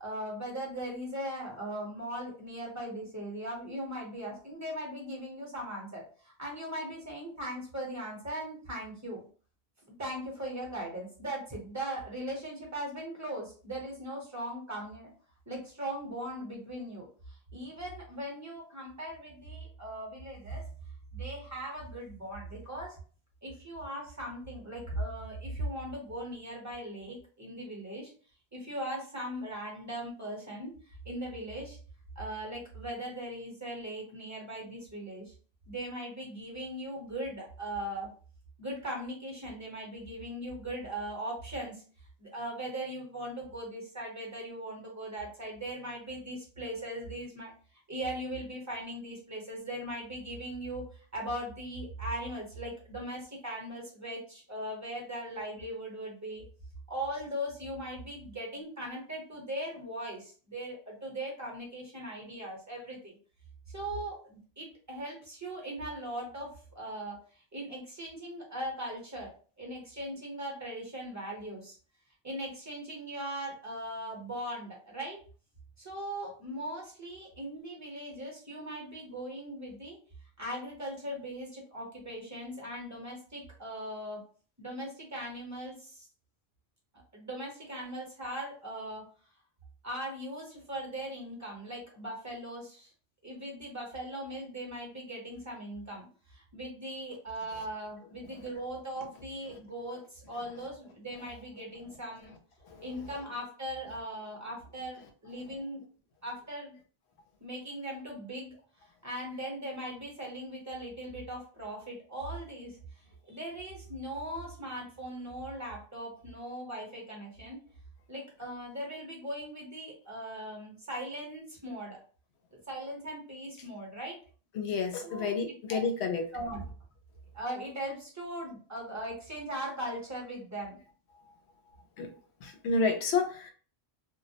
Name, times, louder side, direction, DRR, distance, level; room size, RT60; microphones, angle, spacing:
voice 1, 0.0-9.2 10.0-15.1 15.5-20.7 21.1-23.0 23.4-28.1 28.5-31.8 32.2-35.3 35.7-38.1 38.6-41.8 42.2-47.5 47.9-56.4 56.9-63.2 63.7-71.8 72.2-75.2 75.8-80.0 80.4-84.2 84.6-86.1 87.1-89.0 89.8-92.9 93.2-102.3 102.8-105.8 106.2-106.7 107.4-117.6 118.1-122.0 122.5-124.2 125.0-125.8 126.3-126.7 127.3-130.8, right 1 dB, 20° right, -1 dB, 0.7 m, -39 dB
voice 2, 124.6-126.2 132.0-132.1 132.4-133.5, left 4 dB, 85° left, 5 dB, 0.8 m, -30 dB
2.2 x 2.0 x 2.7 m, 0.41 s
omnidirectional pair, 1.1 m